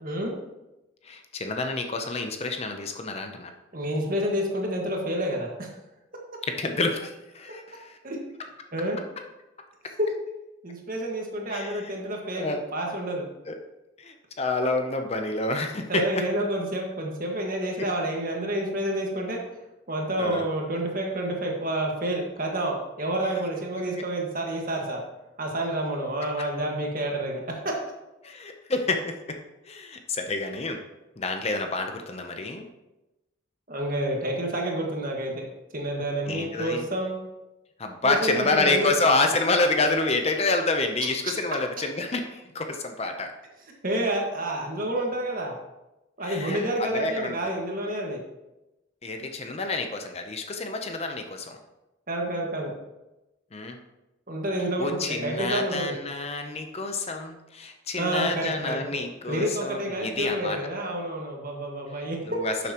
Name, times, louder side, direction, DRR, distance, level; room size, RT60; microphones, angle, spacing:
voice 1, 0.0-0.3 3.7-5.7 8.0-8.2 8.7-9.0 10.0-10.1 10.6-13.3 15.9-19.4 19.9-25.0 25.4-27.4 33.7-35.4 35.7-37.2 38.0-38.9 43.8-45.5 46.2-48.2 52.1-52.7 54.3-56.0 58.0-59.0 59.3-62.2, right 1 dB, 45° right, 0 dB, 1.6 m, -29 dB
voice 2, 1.0-3.5 6.5-8.0 11.5-12.0 12.3-12.6 13.5-13.6 14.0-16.2 20.2-20.4 28.2-29.4 29.7-30.8 31.2-32.7 36.3-36.8 37.8-43.3 46.2-47.5 49.0-51.6 53.5-53.8 54.8-60.6 62.2-62.7, left 3 dB, 30° left, 5 dB, 0.6 m, -28 dB
11.5 x 6.8 x 3.0 m, 0.99 s
head